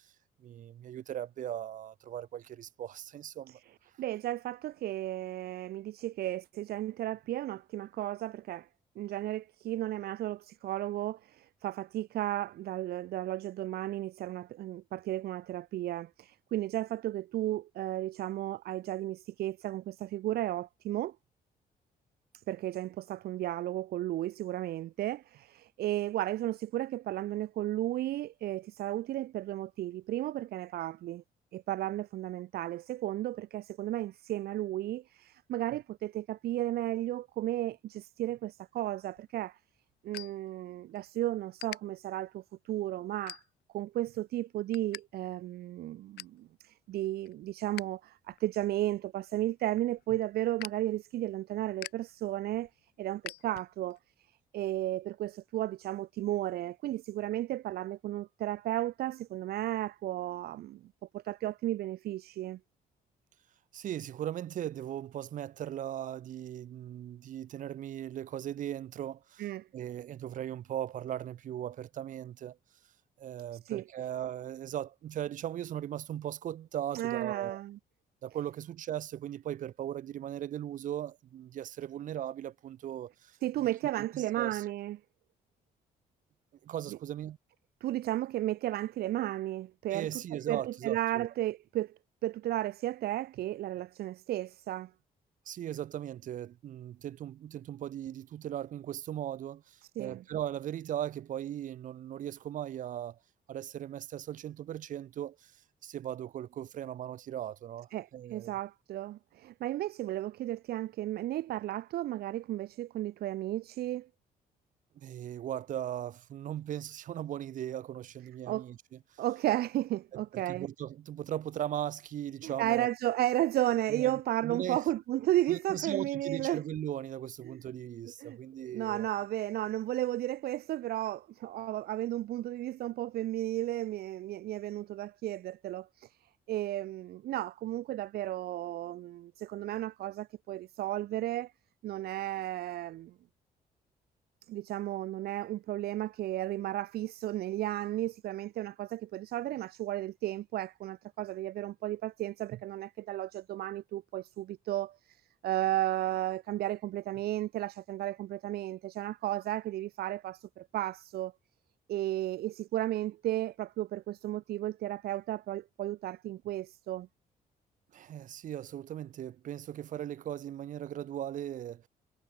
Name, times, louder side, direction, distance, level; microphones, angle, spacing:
voice 1, 0.4-3.6 63.7-69.5 69.7-72.6 73.2-77.6 78.2-83.7 84.1-84.6 86.6-87.4 89.9-91.3 95.5-103.2 103.5-105.5 105.8-108.5 115.0-118.8 119.1-119.2 120.3-122.9 123.9-124.8 125.5-129.1 167.9-171.8, right 11 dB, 55° right, 0.8 m, -38 dB
voice 2, 4.0-8.7 9.0-21.1 22.5-31.2 31.5-39.6 40.0-43.4 43.7-46.5 46.9-52.7 53.0-54.0 54.5-60.8 61.1-62.6 69.4-69.7 73.7-73.9 76.9-77.8 83.4-85.0 86.9-87.0 87.8-90.1 90.5-91.9 92.2-94.9 100.0-100.2 107.9-114.1 118.5-118.7 119.2-120.7 122.4-126.6 127.4-127.6 128.2-128.4 128.6-136.1 136.5-141.5 141.8-143.1 144.5-155.0 155.4-161.3 161.9-167.1, right 14 dB, 75° right, 1.2 m, -34 dB
sound 1, 39.0-41.1 41.4-41.8 42.4-42.6 43.1-43.8 44.2-45.0 45.3-45.4 45.8-46.4 46.9-47.9 48.2-54.0, left 14 dB, 90° left, 5.2 m, -47 dB
cardioid pair, 150°, 16 cm